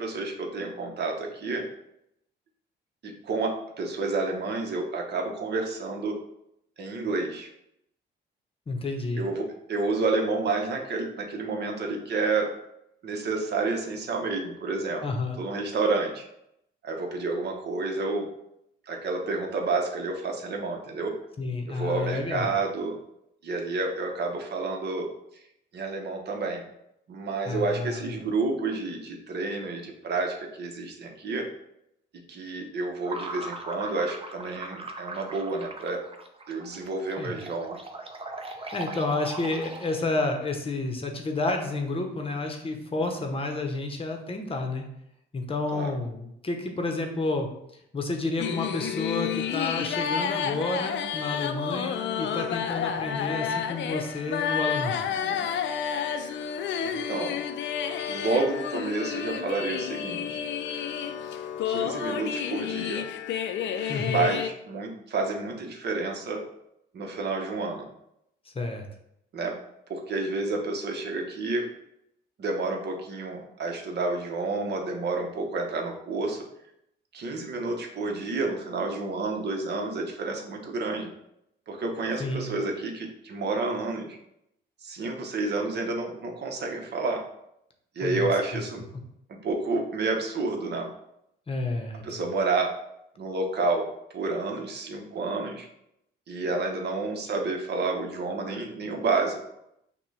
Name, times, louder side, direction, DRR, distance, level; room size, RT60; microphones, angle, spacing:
voice 1, 0.0-1.6 3.0-6.2 6.8-7.5 9.2-12.5 13.0-15.0 15.4-16.2 16.8-18.3 18.9-21.1 21.7-23.0 23.4-25.1 25.7-26.6 27.1-31.5 32.3-36.0 36.5-37.8 43.1-43.2 45.7-45.9 55.1-55.4 56.1-56.4 56.8-57.4 58.1-60.5 61.6-63.0 63.8-66.4 66.9-67.9 69.3-69.5 69.9-71.7 72.4-76.4 77.1-81.1 81.7-84.2 84.8-87.2 88.0-88.8 89.4-90.9 92.0-92.7 93.2-93.8 94.1-95.7 96.3-99.4, right 3 dB, 55° right, 1 dB, 0.9 m, -30 dB
voice 2, 8.7-9.2 15.0-15.4 21.4-22.5 27.5-28.3 37.2-37.4 38.5-44.9 45.3-47.5 47.9-55.0 63.9-64.3 68.5-68.9 82.2-82.5 88.0-88.3 91.5-92.0, left 2 dB, 30° left, 4 dB, 0.8 m, -30 dB
sound 1, 33.0-40.3, right 2 dB, 30° right, 0.6 m, -39 dB
sound 2, 48.4-64.5, left 8 dB, 70° left, 0.4 m, -30 dB
5.8 x 2.2 x 3.3 m, 0.78 s
cardioid pair, 90°, 20 cm